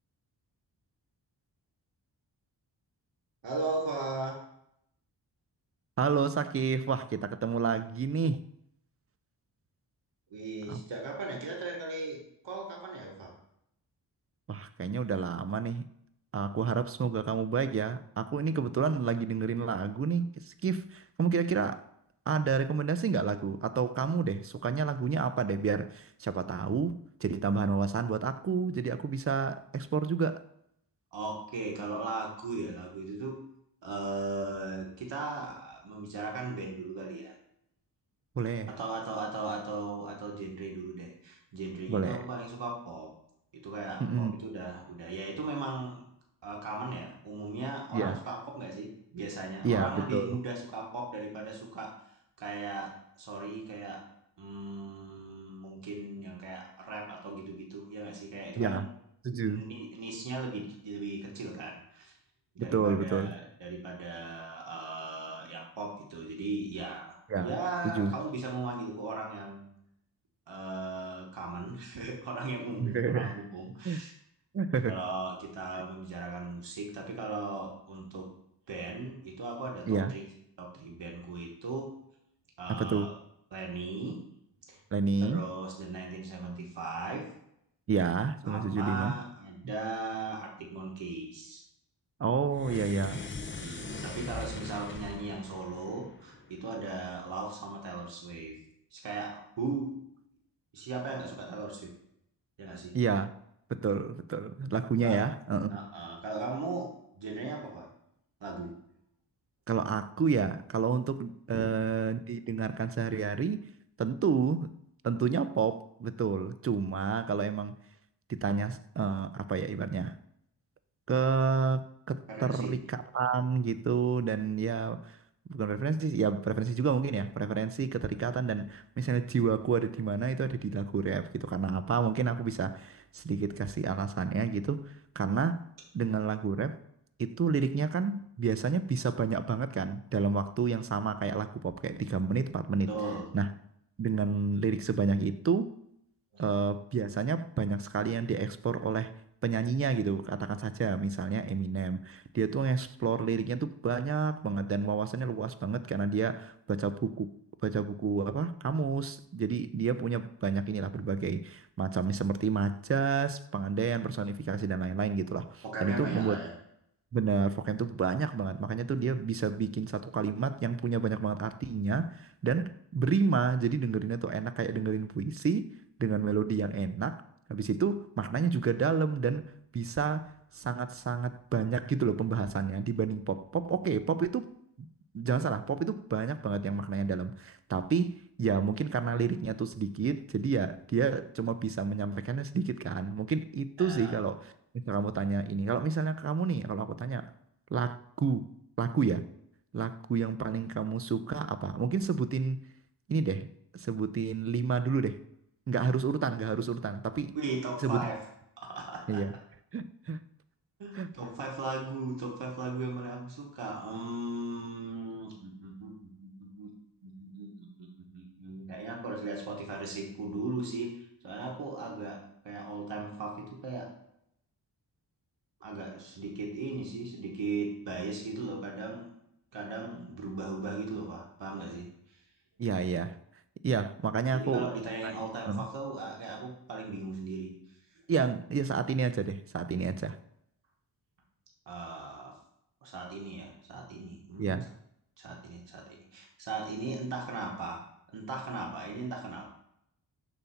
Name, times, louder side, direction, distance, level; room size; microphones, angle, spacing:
voice 1, 3.4-4.4 10.3-13.3 31.1-33.4 33.8-37.3 38.7-43.1 43.5-46.0 46.4-51.9 52.4-54.0 54.4-58.8 59.4-62.1 62.5-69.7 70.5-74.1 74.9-78.3 78.7-80.3 80.6-81.9 82.6-83.1 83.5-84.2 84.7-84.8 85.2-87.3 88.4-91.6 93.6-98.6 98.9-100.0 100.7-101.9 102.6-103.0 105.0-105.2 105.7-106.9 107.2-107.9 108.4-108.8 111.5-111.6 122.3-122.8 142.9-143.3 146.3-146.4 165.6-166.5 193.8-194.2 207.3-208.2 208.6-209.2 210.8-216.7 217.0-217.9 218.1-222.2 222.4-223.9 225.6-229.2 229.5-232.2 234.3-237.5 241.7-242.4 242.8-244.6 245.2-247.8 248.1-249.5, right 3 dB, 75° right, 1.2 m, -38 dB
voice 2, 6.0-8.4 10.7-10.8 14.5-15.8 16.3-21.8 22.3-30.4 38.4-38.7 41.9-42.2 44.0-44.4 47.9-48.2 49.6-50.4 58.6-58.9 59.2-59.6 62.6-63.3 67.3-67.5 67.9-68.1 72.8-73.3 73.8-74.0 74.5-75.0 79.9-80.1 82.8-83.1 84.9-85.4 87.9-89.2 92.2-93.2 102.9-103.3 103.7-105.7 109.7-113.7 114.0-114.7 115.0-117.8 118.3-120.1 121.1-125.1 125.5-134.9 135.2-135.6 135.9-136.8 137.2-142.9 143.3-143.5 144.0-145.7 146.4-149.1 149.4-157.3 157.6-166.4 167.1-175.7 176.0-177.2 177.5-184.5 184.8-184.9 185.1-194.5 194.9-197.3 197.7-198.5 198.8-199.2 199.7-202.6 203.1-203.5 203.7-205.2 205.7-207.3 207.8-208.1 209.1-209.3 209.7-210.2 210.9-211.1 232.6-233.2 233.6-234.7 235.0-235.1 235.5-235.6 238.1-240.2 244.4-244.7, right 6 dB, 35° right, 0.4 m, -30 dB
sound 1, 92.5-96.9, left 3 dB, 25° left, 0.6 m, -41 dB
7.0 x 2.8 x 5.7 m
cardioid pair, 70°, 43 cm